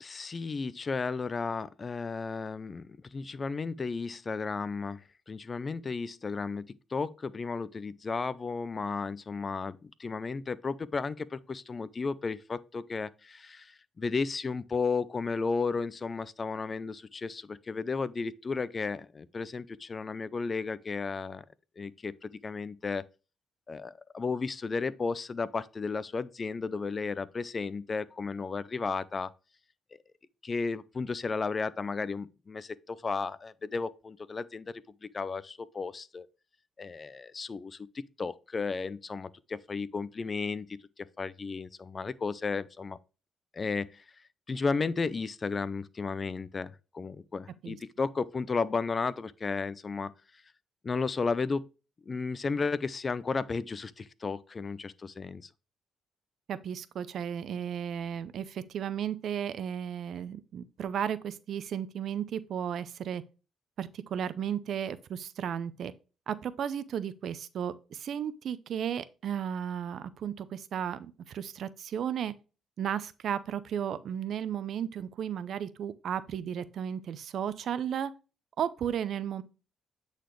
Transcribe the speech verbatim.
Sì, cioè allora, ehm, principalmente Instagram, principalmente Instagram, TikTok prima lo utilizzavo, ma insomma ultimamente proprio per anche per questo motivo, per il fatto che vedessi un po' come loro insomma stavano avendo successo, perché vedevo addirittura che, ehm, per esempio c'era una mia collega che ehm, che praticamente ehm, avevo visto dei repost da parte della sua azienda dove lei era presente come nuova arrivata, ehm, che appunto si era laureata magari un mesetto fa, e vedevo appunto che l'azienda ripubblicava il suo post, ehm, su su TikTok e insomma tutti a fargli i complimenti, tutti a fargli insomma le cose insomma, ehm, principalmente Instagram ultimamente comunque. I Capisco. TikTok appunto l'ho abbandonato perché insomma, non lo so, la vedo mhmm, mi sembra che sia ancora peggio su TikTok in un certo senso. Capisco, cioè, ehm, effettivamente, ehm, mhmm, provare questi sentimenti può essere particolarmente frustrante. A proposito di questo, senti che, uhm, appunto questa frustrazione nasca proprio, mhmm, nel momento in cui magari tu apri direttamente il social, oppure nel mo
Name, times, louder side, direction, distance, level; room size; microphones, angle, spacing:
voice 1, 0.0-21.5 21.8-23.0 23.7-29.3 30.4-36.3 36.8-37.9 38.2-43.0 43.5-44.0 44.5-50.1 50.8-51.7 52.0-55.5, left 4 dB, 35° left, 0.4 m, -34 dB
voice 2, 56.5-63.2 63.8-65.9 66.3-72.3 72.8-78.1 78.6-79.4, right 9 dB, 65° right, 0.5 m, -34 dB
8.3 x 4.1 x 3.1 m
cardioid pair, 90°, 0 cm